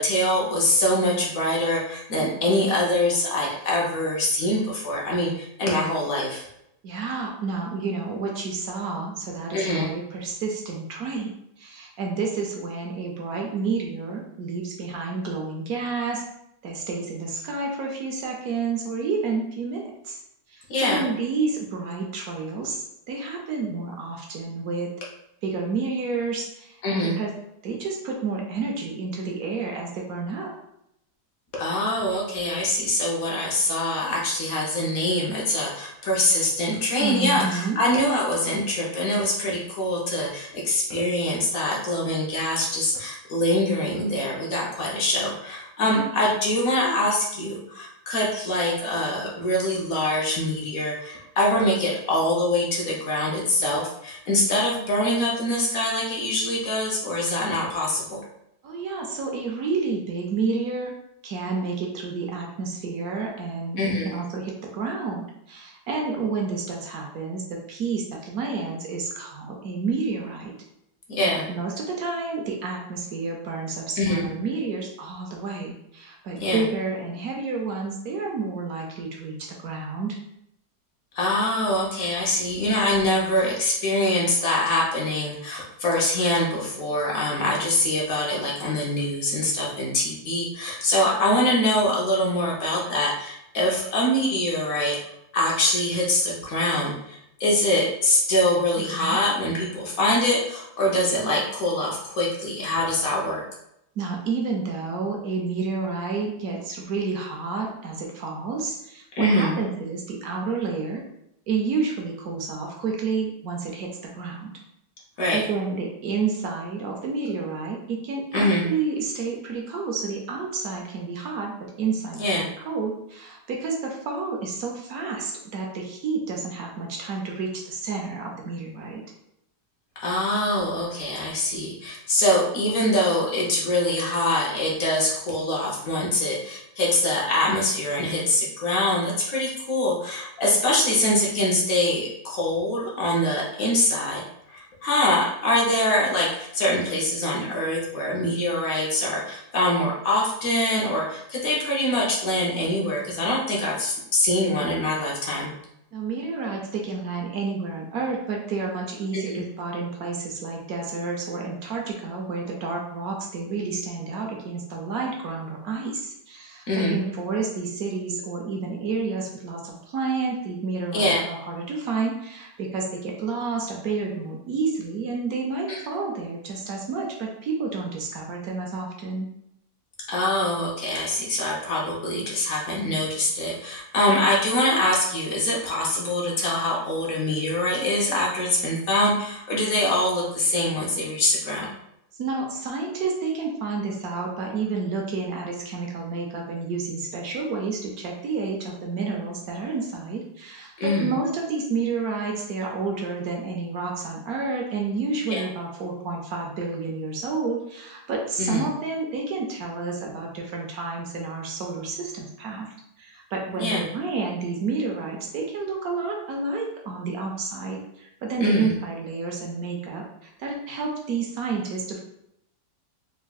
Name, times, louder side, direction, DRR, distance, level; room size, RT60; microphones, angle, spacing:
voice 1, 0.0-6.4 9.5-9.9 20.7-21.0 26.8-27.1 31.6-58.2 63.8-64.1 71.1-71.4 74.0-74.3 76.4-76.7 81.1-95.0 95.3-103.4 109.2-109.6 115.2-115.4 118.3-118.6 122.2-122.4 130.0-144.2 144.5-155.5 159.1-159.4 166.7-167.0 170.9-171.2 175.7-175.8 180.1-191.7 200.8-201.1 205.3-205.4 208.4-208.6 213.6-213.8 218.4-218.7, left 1 dB, 60° left, -3 dB, 1.2 m, -24 dB
voice 2, 6.8-16.3 16.6-20.2 20.5-24.9 25.4-27.3 27.6-30.5 37.0-37.8 45.8-46.0 58.6-60.9 61.2-70.5 71.2-80.2 98.8-99.2 104.0-111.0 111.5-113.9 114.2-114.5 115.3-129.0 155.9-179.3 192.2-212.7 213.0-222.0, right 4 dB, 70° right, 0 dB, 1.1 m, -30 dB
3.6 x 3.2 x 2.3 m, 0.78 s
omnidirectional pair, 1.7 m